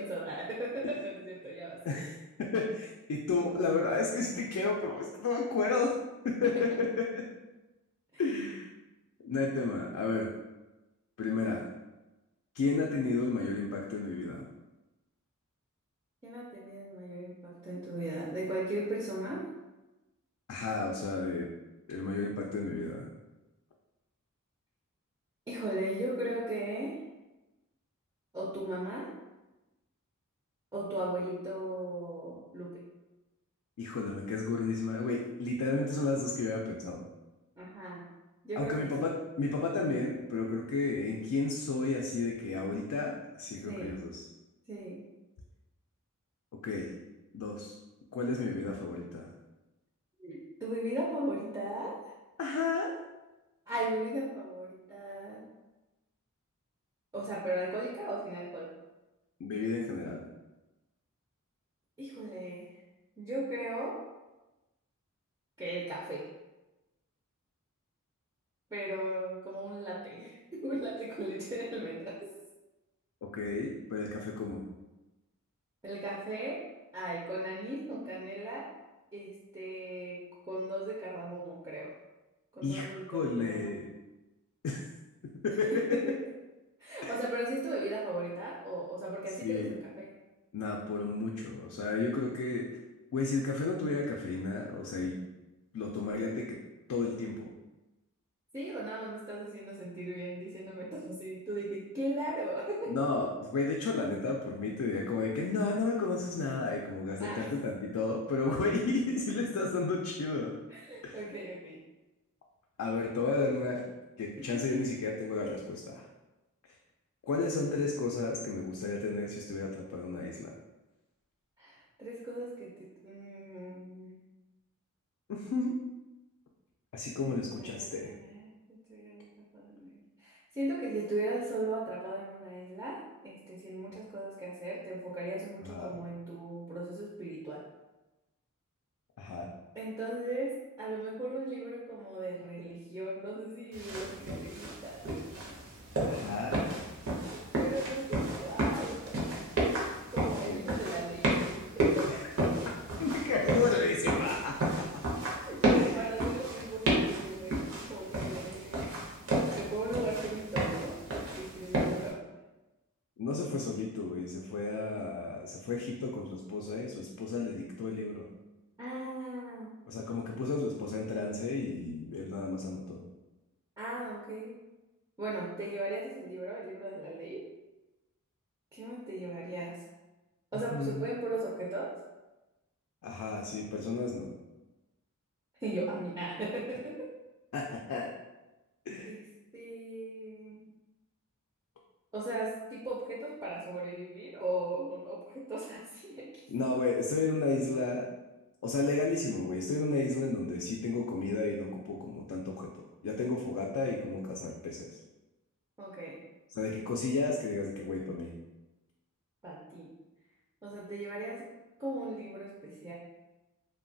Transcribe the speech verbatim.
Y tú, la verdad es que sí te quiero, pero es que no me acuerdo. No hay tema. A ver, primera, ¿quién ha tenido el mayor impacto en mi vida? ¿Quién ha tenido el mayor impacto en tu vida? ¿De cualquier persona? Ajá, o sea, de- el mayor impacto en mi vida. Híjole, yo creo que o tu mamá o tu abuelito Lupe. Híjole, me quedas gordísima. Güey, literalmente son las dos que yo había pensado. Ajá, yo Aunque creo mi que sí. papá, mi papá también, pero creo que en quién soy así de que ahorita, sí creo que ellos Sí, dos. sí. Ok, dos. ¿Cuál es mi bebida favorita? ¿Tu bebida favorita? Ajá. Ay, mi bebida favorita. O sea, ¿pero alcohólica o sin alcohol? Bebida en general. Híjole, yo creo que el café, pero como un latte, un latte con leche de almendras. Ok, pero el café como. El café, ay, con anís, con canela, este, con dos de cardamomo, creo, con dos de cardamomo. Híjole. O sea, pero si es tu bebida favorita, o, o sea, porque a ti te gusta el Sí, café. nada, por mucho. O sea, yo creo que, güey, si el café no tuviera cafeína, o sea, y lo tomaría de que todo el tiempo. ¿Sí? O nada más me estás haciendo sentir bien diciéndome todo así, tú de que, claro. No, güey, de hecho, la neta, por mí te diría como de que no, no me conoces nada, y como que Ah, acercarte tantito, pero güey, sí le estás dando chido. ok, ok. A ver, te voy a dar una que chance yo ni siquiera tengo la respuesta. ¿Cuáles son tres cosas que me gustaría tener si estuviera atrapado en una isla? Tres cosas que te... mm, Así como lo escuchaste. eh, si estuviera atrapada en una isla. Siento que si estuvieras solo atrapado en una isla, este, sin muchas cosas que hacer, te enfocarías mucho Ajá, como en tu proceso espiritual. ajá. Entonces, a lo mejor un libro como de religión, no sé si lógica necesitas, Ajá. pero creo que sí, ay, como el libro de la ley. ¿Cómo lo dice? Como para hacerlo tiempo libre, güey, como que se fue a un lugar solito, ¿no? Y escribió un libro. No se fue solito, güey. Se fue a, se fue a Egipto con su esposa y su esposa le dictó el libro. Ah, O sea, como que puso a su esposa en trance y él nada más anotó. ah, ok. Bueno, ¿te llevarías ese libro, el libro de la ley? ¿Qué más te llevarías? O sea, pues se Ujú. pueden puros objetos. Ajá, sí, personas no. Y yo, a mí. Ah. Este, o sea, ¿es tipo objetos para sobrevivir o objetos así X? No, güey, estoy en una isla. O sea, legalísimo, güey. Estoy en una isla en donde sí tengo comida y no ocupo como tanto objeto. Ya tengo fogata y como cazar peces. Ok, O sea, de que cosillas que digas de que, güey, para mí. para ti. O sea, te llevarías como un libro especial.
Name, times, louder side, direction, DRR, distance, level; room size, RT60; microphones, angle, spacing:
voice 1, 0.0-2.1 6.4-6.7 16.2-19.4 25.5-27.0 28.3-29.1 30.7-32.9 37.6-38.1 38.4-39.1 43.7-44.0 44.7-45.0 50.2-52.0 53.7-55.4 57.1-58.7 62.0-62.7 63.2-64.0 65.6-66.3 68.7-72.3 75.8-76.6 76.9-78.7 79.1-81.9 82.5-83.8 85.7-86.2 86.8-90.1 98.5-102.9 107.2-107.5 110.7-111.8 114.4-114.9 121.6-124.2 127.2-128.5 128.9-137.6 139.7-145.2 147.1-149.1 150.1-152.2 155.5-157.6 157.9-158.9 159.6-161.0 161.3-162.2 168.8-169.8 173.8-174.6 175.2-177.4 178.7-179.8 180.5-181.9 185.6-187.1 189.0-189.2 189.5-190.7 192.1-196.3 205.8-206.2 209.4-209.9 210.6-211.5 211.8-212.9, right 1 dB, 20° right, -6 dB, 0.4 m, -37 dB
voice 2, 2.4-5.9 6.2-7.2 8.2-8.7 9.2-10.3 11.2-11.7 12.6-14.4 20.5-21.5 21.9-23.1 33.8-37.0 38.6-39.1 39.4-44.2 46.6-46.9 47.3-47.8 48.1-49.3 52.4-52.9 59.4-60.2 73.3-74.6 82.6-82.9 83.1-83.9 84.6-84.8 85.4-85.8 87.0-87.1 89.4-89.8 90.5-92.7 93.1-95.2 95.7-96.6 96.9-97.5 102.9-110.6 111.0-111.2 112.8-113.9 114.2-116.0 117.3-120.5 125.3-125.7 126.9-128.1 135.7-135.9 139.2-139.5 146.1-146.6 150.2-150.6 152.1-152.2 152.6-154.9 155.7-155.9 163.2-168.3 169.9-173.0 180.7-181.1 183.0-184.3 187.5-188.1 188.9-189.2 196.5-198.1 198.6-202.7 203.0-204.9 206.5-208.3, left 3 dB, 85° left, 0 dB, 0.3 m, -32 dB
sound 1, 143.7-162.1, right 1 dB, 65° right, 0.6 m, -32 dB
2.9 x 2.1 x 2.5 m, 1.0 s
head